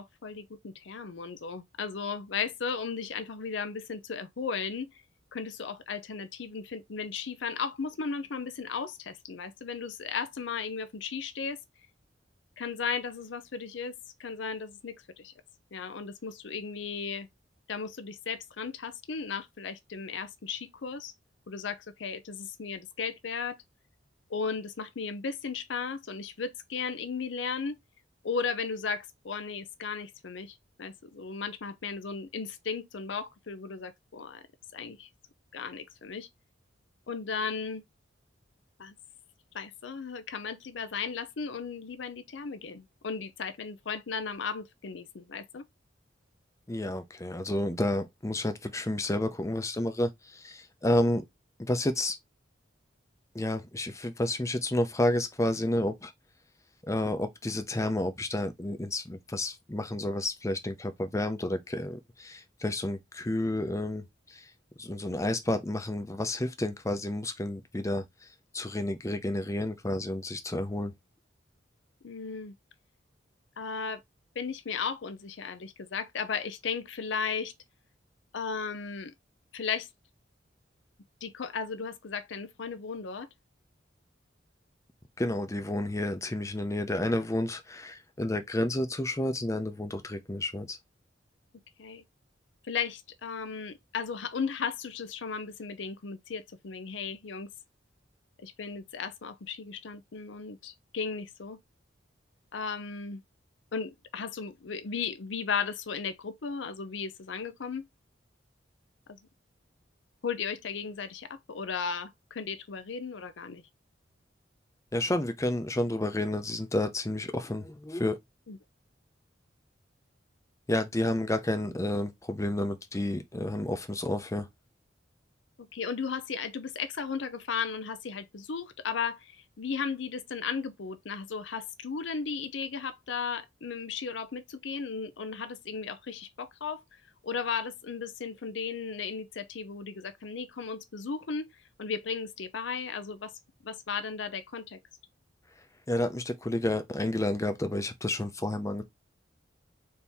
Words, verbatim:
voll die guten Thermen und so. Also, weißt du, um dich einfach wieder ein bisschen zu erholen, könntest du auch Alternativen finden, wenn Skifahren, auch muss man manchmal ein bisschen austesten, weißt du, wenn du das erste Mal irgendwie auf dem Ski stehst, kann sein, dass es was für dich ist, kann sein, dass es nichts für dich ist, ja, und das musst du irgendwie, da musst du dich selbst rantasten, nach vielleicht dem ersten Skikurs, wo du sagst, okay, das ist mir das Geld wert und es macht mir ein bisschen Spaß und ich würde es gern irgendwie lernen, oder wenn du sagst, boah, nee, ist gar nichts für mich, weißt du, so manchmal hat man so einen Instinkt, so ein Bauchgefühl, wo du sagst, boah, ist eigentlich gar nichts für mich. Und dann, was, weißt du, kann man es lieber sein lassen und lieber in die Therme gehen. Und die Zeit mit den Freunden dann am Abend genießen, weißt du? Ja, okay. Also da muss ich halt wirklich für mich selber gucken, was ich da mache. Ähm, was jetzt, ja, ich, was ich mich jetzt nur noch frage, ist quasi, ne, ob, äh, ob diese Therme, ob ich da ins, was machen soll, was vielleicht den Körper wärmt oder ke- vielleicht so ein Kühl, ähm, so, so ein Eisbad machen. Was hilft denn quasi, Muskeln wieder zu rene- regenerieren quasi und sich zu erholen? Hm, äh, bin ich mir auch unsicher, ehrlich gesagt. Aber ich denke vielleicht, ähm, vielleicht, die, Ko- also du hast gesagt, deine Freunde wohnen dort. Genau, die wohnen hier ziemlich in der Nähe. Der eine wohnt in der Grenze zur Schweiz und der andere wohnt auch direkt in der Schweiz. Okay. Vielleicht, ähm, also, ha- und hast du das schon mal ein bisschen mit denen kommuniziert, so von wegen, hey, Jungs, ich bin jetzt erstmal auf dem Ski gestanden und ging nicht so. Ähm, und hast du, wie, wie war das so in der Gruppe? Also, wie ist das angekommen? Also, holt ihr euch da gegenseitig ab oder könnt ihr drüber reden oder gar nicht? Ja, schon, wir können schon drüber reden. Also, sie sind da ziemlich offen für. Ja, die haben gar kein äh, Problem damit. Die äh, haben offenes Ohr für. Okay, und du hast sie, du bist extra runtergefahren und hast sie halt besucht, aber wie haben die das denn angeboten? Also hast du denn die Idee gehabt, da mit dem Skiurlaub mitzugehen und, und hattest irgendwie auch richtig Bock drauf? Oder war das ein bisschen von denen eine Initiative, wo die gesagt haben, nee, komm uns besuchen und wir bringen es dir bei? Also was, was war denn da der Kontext? Ja, da hat mich der Kollege eingeladen gehabt, aber ich habe das schon vorher mal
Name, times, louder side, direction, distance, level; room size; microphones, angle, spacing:
voice 1, 0.0-4.9 5.3-11.6 12.6-15.3 15.7-17.3 17.7-21.1 21.5-23.6 24.3-27.8 28.2-34.4 34.7-35.1 35.5-36.3 37.1-37.8 38.8-38.9 39.5-45.7 72.0-72.5 73.6-74.0 74.4-77.5 78.3-79.1 79.5-79.9 81.2-83.3 91.8-92.0 92.7-97.5 98.4-101.6 102.5-103.2 103.7-107.8 109.1-109.2 110.2-113.6 118.5-118.6 125.7-136.8 137.2-141.5 141.8-143.3 143.6-144.8, left 5 dB, 75° left, 0.6 m, -35 dB
voice 2, 46.7-51.2 51.6-52.2 53.3-56.1 56.9-64.0 64.3-64.4 64.8-68.0 68.5-70.9 85.2-90.8 114.9-118.2 120.7-124.5 145.9-148.8, left 1 dB, 15° left, 0.6 m, -30 dB
4.3 x 2.9 x 3.5 m
head